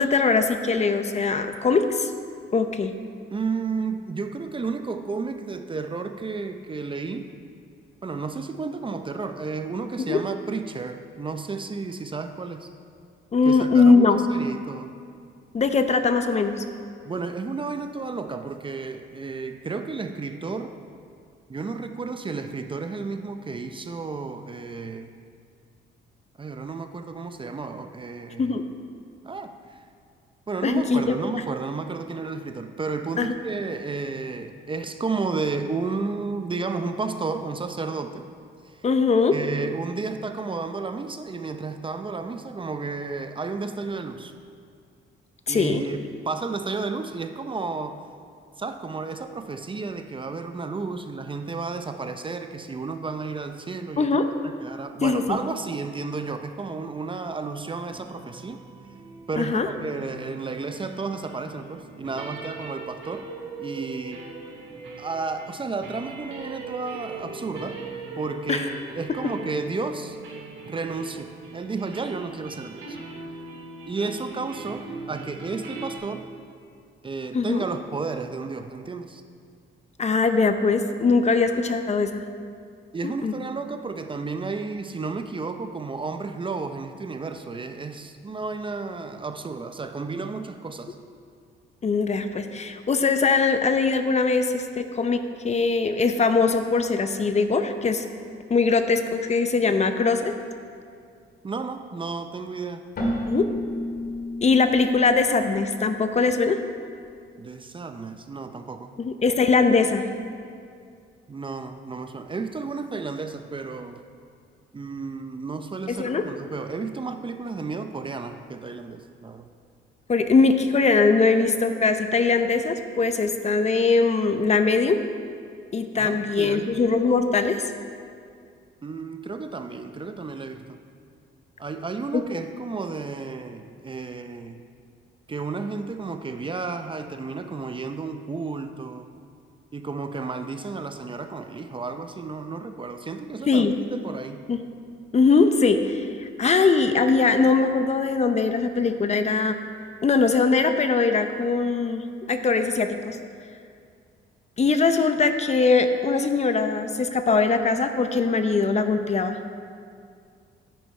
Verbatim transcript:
de terror así que leo, o sea, cómics o qué? Mm, yo creo que el único cómic de terror que, que leí, bueno, no sé si cuenta como terror, es uno que se llama Ujú. Preacher, no sé si, si sabes cuál es, que Mm, sacaron una no. serie y todo. ¿De qué trata más o menos? Bueno, es una vaina toda loca porque eh, creo que el escritor, yo no recuerdo si el escritor es el mismo que hizo, eh, ay, ahora no me acuerdo cómo se llamaba. eh, ah, bueno, no me acuerdo, Tranquilo. no me acuerdo, no me acuerdo quién era el escritor, pero el punto es que Ah, eh, es como de un, digamos, un pastor, un sacerdote, ujú. que un día está como dando la misa y mientras está dando la misa como que hay un destello de luz. Y Sí. pasa el destello de luz y es como, ¿sabes? Como esa profecía de que va a haber una luz y la gente va a desaparecer, que si unos van a ir al cielo y Ujú. otros van a quedar... a- Sí, sí, Bueno, algo sí. así entiendo yo, que es como un- una alusión a esa profecía, pero es Ajá. como que en la iglesia todos desaparecen, pues, y nada más queda como el pastor. Y, ah, o sea, la trama es una vaina toda absurda, porque es como que Dios renunció. Él dijo, ya yo no quiero ser Dios. Y eso causó a que este pastor eh, tenga los Ujú. poderes de un dios, ¿entiendes? Ay, vea, pues, nunca había escuchado eso. Y es una Mm, historia loca porque también hay, si no me equivoco, como hombres lobos en este universo. Y es, es una vaina absurda, o sea, combina muchas cosas. mm, vea, pues. ¿Ustedes han, han leído alguna vez este cómic que es famoso por ser así de gore, que es muy grotesco, que se llama Crossed? No, no, no tengo idea. Ujú. Y la película de Sadness, ¿tampoco les suena? The Sadness, no, tampoco. Ujú. Es tailandesa. No, no, no me suena. He visto algunas tailandesas, pero mm, no suele ¿Es ser bueno? como que las veo. He visto más películas de miedo coreanas que tailandesas, la verdad. Core- Miki coreanas no he visto casi tailandesas, pues está de mm, La Medium y Ajá, sí, también hay. Susurros Mortales. Mm, creo que también, creo que también la he visto. Hay, hay una que es como de eh, que una gente como que viaja y termina como yendo a un culto y como que maldicen a la señora con el hijo o algo así, no, no recuerdo. Siento que eso también es de por Sí. ahí. Ujú, sí. Ay, había, no me acuerdo de dónde era esa película, era, no, no sé dónde era, pero era con actores asiáticos. Y resulta que una señora se escapaba de la casa porque el marido la golpeaba.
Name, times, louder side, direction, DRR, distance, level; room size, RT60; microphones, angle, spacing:
voice 1, 0.0-2.1 2.5-2.9 10.1-10.2 13.3-14.2 15.5-16.6 28.4-28.6 30.6-31.2 33.2-33.3 38.8-39.3 45.5-45.8 54.0-54.3 55.0-55.4 59.4-59.7 68.5-68.6 77.3-77.6 80.0-82.2 83.0-83.3 91.8-98.0 98.5-100.3 103.1-103.5 104.4-106.6 109.0-110.1 115.9-116.2 120.1-125.0 125.7-127.7 143.5-143.8 144.5-144.6 145.1-149.5 150.0-153.2 154.6-159.4, left 4 dB, 35° left, 8 dB, 0.7 m, -21 dB
voice 2, 3.3-7.3 8.0-12.7 13.4-14.9 17.0-20.7 21.5-25.1 26.4-28.6 29.2-29.8 30.5-38.2 38.6-38.8 39.3-44.3 45.5-46.0 46.2-48.0 48.6-54.2 54.4-58.6 59.3-63.3 63.6-64.2 65.0-67.8 68.2-68.7 68.9-70.2 70.7-73.0 73.9-76.2 77.0-79.2 82.9-91.0 101.4-102.8 107.4-108.9 111.3-114.0 114.7-119.5 126.0-126.8 128.8-130.8 131.6-134.6 135.3-139.1 139.7-144.4, right 4 dB, 25° right, 7 dB, 0.5 m, -32 dB
sound 1, 57.9-76.0, right 3 dB, 80° right, 2.9 m, -40 dB
Keyboard (musical), 102.9-106.6, left 1 dB, 50° left, 2.0 m, -32 dB
10.0 x 8.7 x 4.4 m, 2.3 s
cardioid pair, 90°, 20 cm